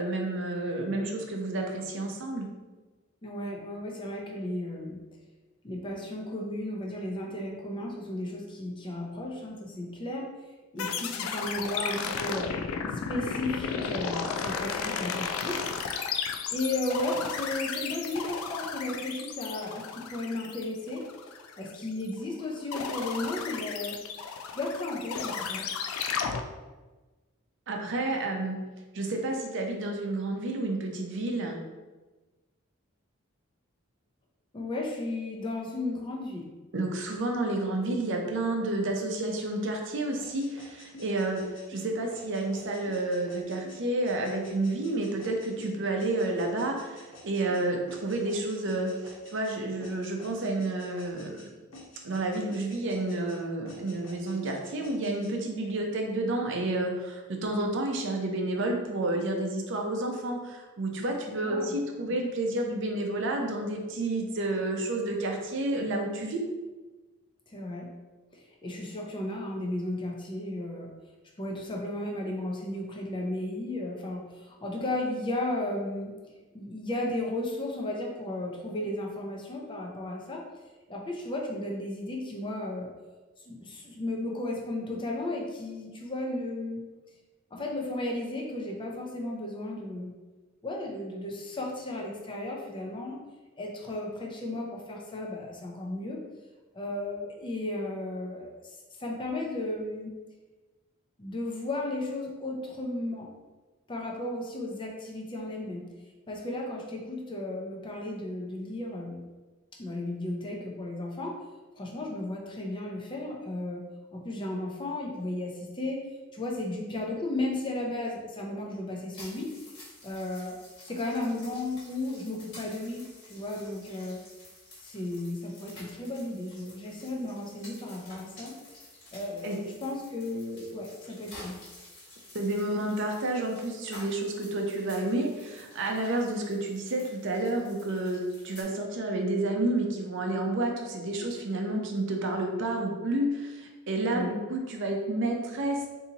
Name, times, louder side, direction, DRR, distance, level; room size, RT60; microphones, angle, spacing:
voice 1, 0.0-2.5 27.7-28.6 28.9-31.6 36.7-51.4 52.0-66.4 129.4-129.6 132.3-145.9, right 2 dB, 60° right, 2 dB, 0.5 m, -30 dB
voice 2, 3.2-5.0 5.6-10.3 10.7-12.5 13.1-15.7 16.5-21.0 21.6-24.0 24.5-25.7 34.5-36.4 61.4-62.1 67.5-67.9 68.3-70.9 71.4-76.1 76.5-80.4 80.9-82.9 83.5-86.8 87.5-90.1 90.6-93.2 93.6-96.2 96.7-100.1 101.2-103.3 103.9-105.9 106.3-109.2 109.8-111.4 111.7-113.8 114.1-116.0 116.3-119.7 120.0-120.5 120.8-124.2 124.8-128.5 129.1-131.5 144.1-144.3, left 1 dB, 25° left, -1 dB, 0.5 m, -34 dB
sound 1, 10.8-22.3 22.7-26.4, left 6 dB, 90° left, 0.3 m, -34 dB
sound 2, 40.2-49.5 49.8-51.5 51.7-53.4 53.7-55.3, left 2 dB, 70° left, 1.0 m, -50 dB
sound 3, 119.1-138.6, left 1 dB, 55° left, 1.5 m, -51 dB
3.9 x 2.7 x 2.8 m, 1.2 s
head